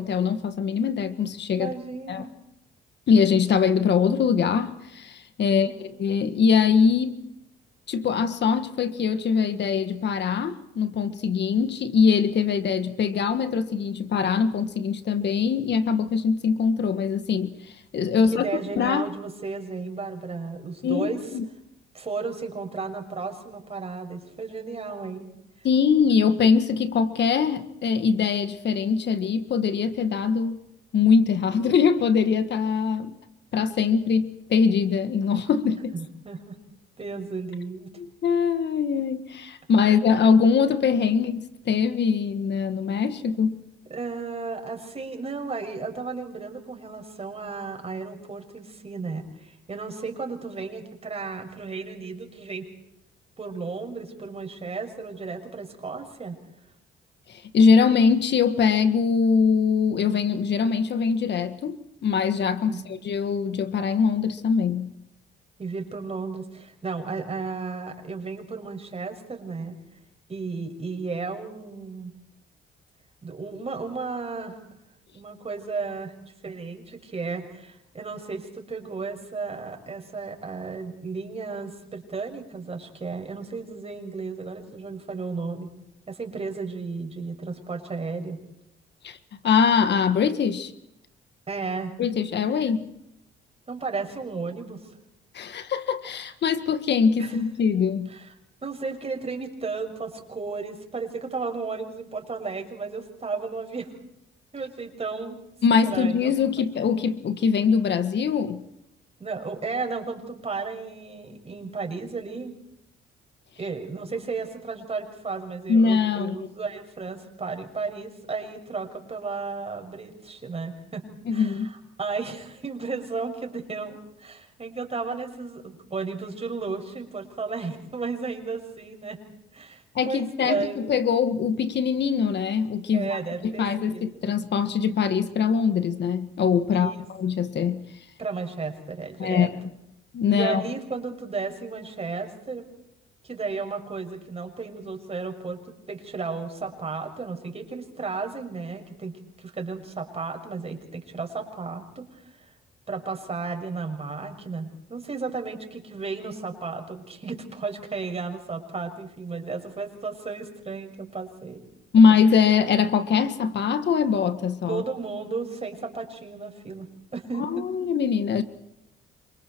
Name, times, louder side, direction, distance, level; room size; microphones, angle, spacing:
voice 1, 0.0-1.7 2.1-2.2 3.1-7.2 7.9-18.4 18.8-19.1 20.8-21.4 25.6-30.6 30.9-33.2 33.5-35.9 38.0-43.6 57.3-64.9 89.0-89.2 89.4-90.7 92.0-92.9 95.3-98.1 105.6-108.6 115.7-116.3 121.2-121.7 129.9-133.1 133.6-136.9 137.2-137.8 139.2-139.6 140.1-140.6 161.9-164.8 167.4-168.4, left 6 dB, 60° left, 1.6 m, -22 dB
voice 2, 1.5-2.3 5.5-5.8 18.3-21.2 21.9-25.3 25.6-25.7 35.9-36.6 37.0-37.9 43.9-52.7 53.4-56.4 62.7-62.9 65.6-69.8 70.3-72.1 73.2-74.6 75.1-76.1 76.4-85.7 86.1-88.4 91.5-91.9 93.7-94.9 97.2-97.4 98.1-98.2 98.6-103.9 104.5-105.4 105.8-106.3 109.2-112.5 113.6-121.0 121.3-121.7 122.0-129.2 129.5-130.9 132.9-134.1 136.7-136.9 138.2-139.5 140.3-142.6 143.2-152.3 152.9-161.6 164.7-167.9, right 4 dB, 30° right, 6.4 m, -34 dB
29.0 x 26.5 x 4.6 m
cardioid pair, 90°, 20 cm